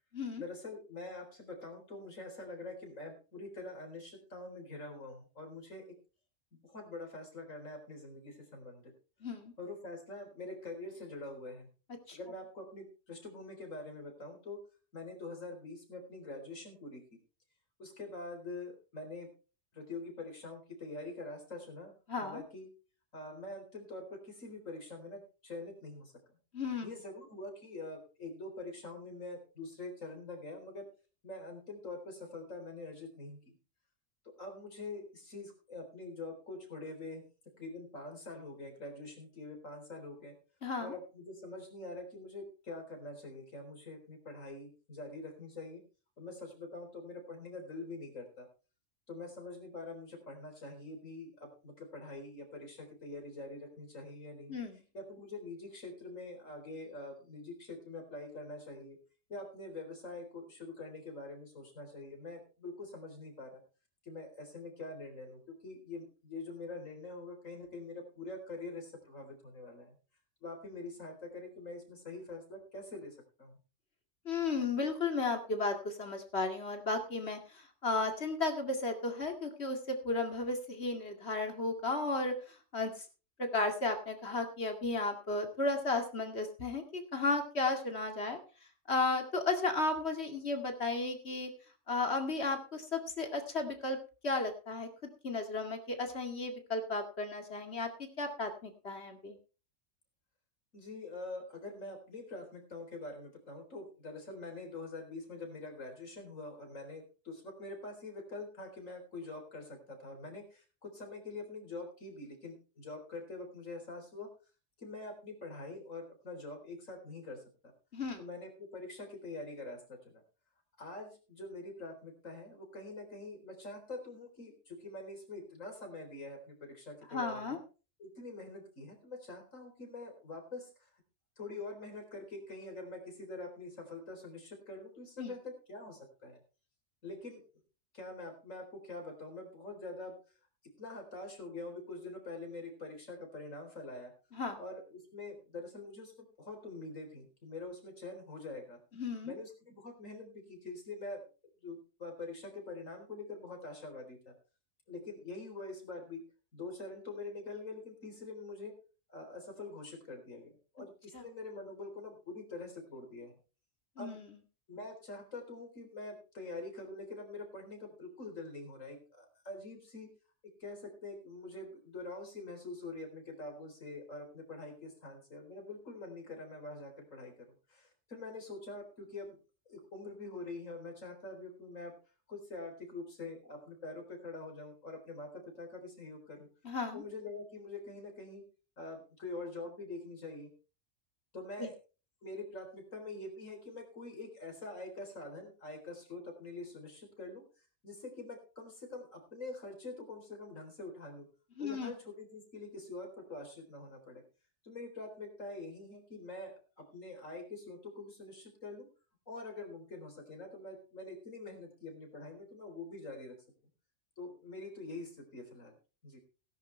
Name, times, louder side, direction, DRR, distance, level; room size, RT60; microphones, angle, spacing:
voice 1, 0.4-6.0 6.5-8.9 9.6-11.7 12.1-14.6 14.9-17.0 17.8-19.3 19.7-21.9 22.2-22.7 23.1-26.4 26.8-30.9 31.2-33.6 34.4-37.2 37.6-40.3 40.8-45.8 46.2-48.5 49.1-54.6 54.9-59.0 59.3-63.6 64.1-70.0 70.4-73.6 100.7-114.3 114.8-117.4 118.2-120.2 120.8-127.6 128.0-130.9 131.4-136.4 137.0-137.4 137.9-140.2 140.8-144.1 144.6-148.8 149.2-151.2 151.6-154.4 154.9-156.2 156.5-158.7 159.1-163.4 164.0-164.2 164.7-170.1 170.6-179.4 179.7-181.9 182.3-186.5 186.9-188.4 188.8-190.5 191.3-191.7 192.2-197.4 197.8-201.3 201.6-204.2 204.6-208.9 209.3-213.4 214.2-215.8 216.0-216.2, left 2 dB, 80° left, 3 dB, 4.4 m, -45 dB
voice 2, 9.2-9.5 12.1-12.2 22.1-22.4 26.5-26.9 40.6-41.0 54.5-54.8 74.3-83.0 83.4-88.4 88.9-91.5 91.9-94.0 94.2-99.4 117.9-118.2 127.1-127.6 135.2-135.3 144.3-144.6 149.0-149.3 161.1-161.2 164.0-164.3 186.6-187.0 191.6-191.7 201.6-201.9, left 3 dB, 55° left, 4 dB, 2.5 m, -34 dB
17.5 x 10.5 x 3.4 m, 0.35 s
omnidirectional pair, 1.3 m